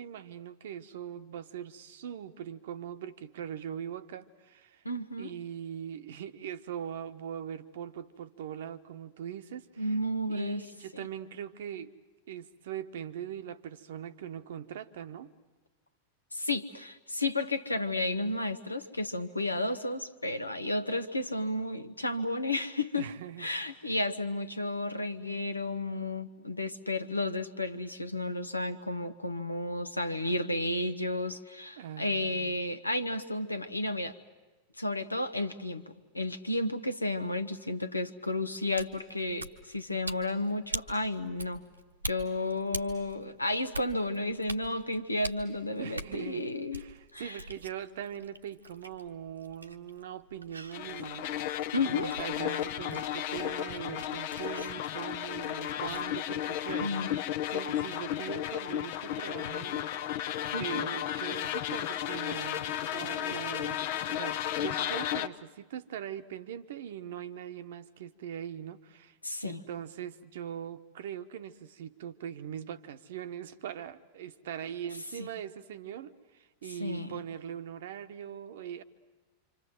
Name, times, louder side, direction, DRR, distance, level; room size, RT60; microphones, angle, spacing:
voice 1, 0.0-4.8 5.2-9.9 10.3-11.9 12.3-15.3 23.0-23.8 31.8-32.6 45.8-57.1 57.5-59.8 60.6-63.8 64.1-69.2 69.4-78.8, right 9 dB, 55° right, 11 dB, 1.0 m, -41 dB
voice 2, 4.8-5.3 9.8-10.6 10.9-11.0 16.3-23.1 23.4-34.1 34.8-41.6 42.0-46.8 47.1-47.4 51.7-52.1 56.8-57.1 60.5-60.9 69.2-69.6 75.2-75.3 76.8-77.1, left 2 dB, 85° left, 10 dB, 1.1 m, -32 dB
sound 1, 38.6-56.2, right 2 dB, 85° right, 1.3 m, -45 dB
Electric Wasps, 50.7-65.3, left 11 dB, 50° left, 0.8 m, -34 dB
27.0 x 26.0 x 7.8 m, 1.3 s
figure-of-eight pair, 90°, 0 cm